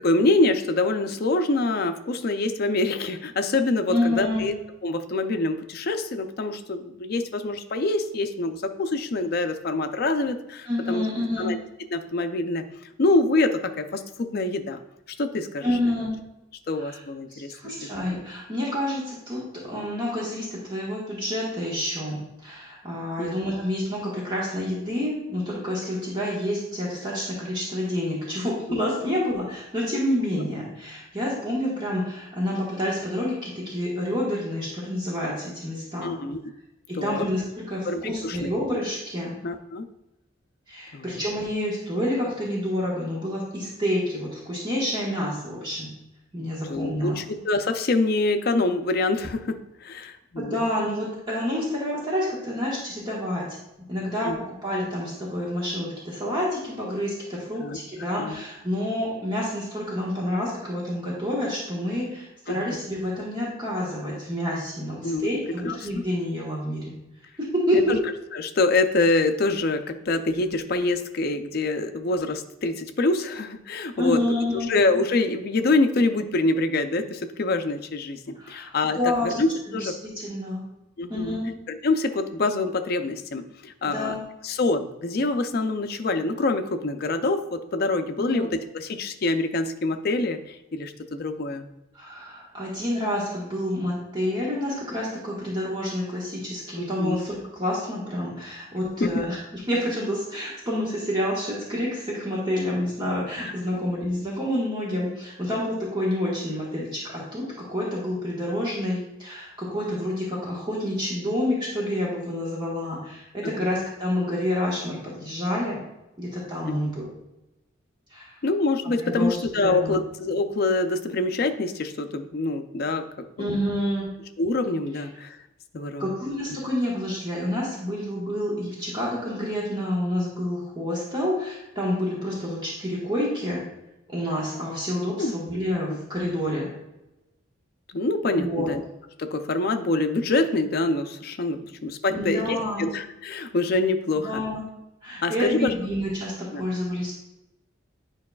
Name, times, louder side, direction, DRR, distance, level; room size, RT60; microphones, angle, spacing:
voice 1, 0.0-4.5 4.8-11.0 11.4-11.6 11.9-12.6 13.0-14.8 15.2-15.7 16.7-18.0 23.2-23.3 28.7-28.8 36.0-36.4 36.9-37.3 37.9-38.5 39.4-39.9 40.9-41.1 46.7-50.7 54.2-54.4 57.6-57.8 58.2-58.4 62.5-62.6 65.0-65.3 65.6-65.8 67.7-68.0 68.3-74.2 74.7-79.9 81.0-81.4 81.7-84.2 84.4-91.7 96.8-97.2 98.8-99.2 103.7-103.9 113.4-113.7 116.7-116.9 118.4-123.1 123.4-123.5 124.4-125.4 125.7-126.1 135.2-135.4 137.9-138.8 139.2-144.4 145.2-145.8 146.5-146.7, left 2 dB, 50° left, 7 dB, 0.5 m, -25 dB
voice 2, 3.9-4.5 10.7-11.5 15.6-16.2 16.8-17.0 17.3-36.1 36.9-39.4 40.7-45.9 46.3-47.2 50.4-53.5 53.9-66.8 67.4-67.9 74.0-74.7 78.3-79.3 79.7-80.6 81.1-81.5 83.8-84.2 88.2-88.5 91.9-115.8 116.2-117.1 118.1-118.3 118.8-119.3 119.6-120.0 123.4-124.1 126.0-133.6 134.1-136.7 138.4-138.7 142.1-142.9 144.2-144.6 145.0-147.1, left 1 dB, 25° right, -6 dB, 1.4 m, -28 dB
9.7 x 4.7 x 2.3 m, 0.93 s
head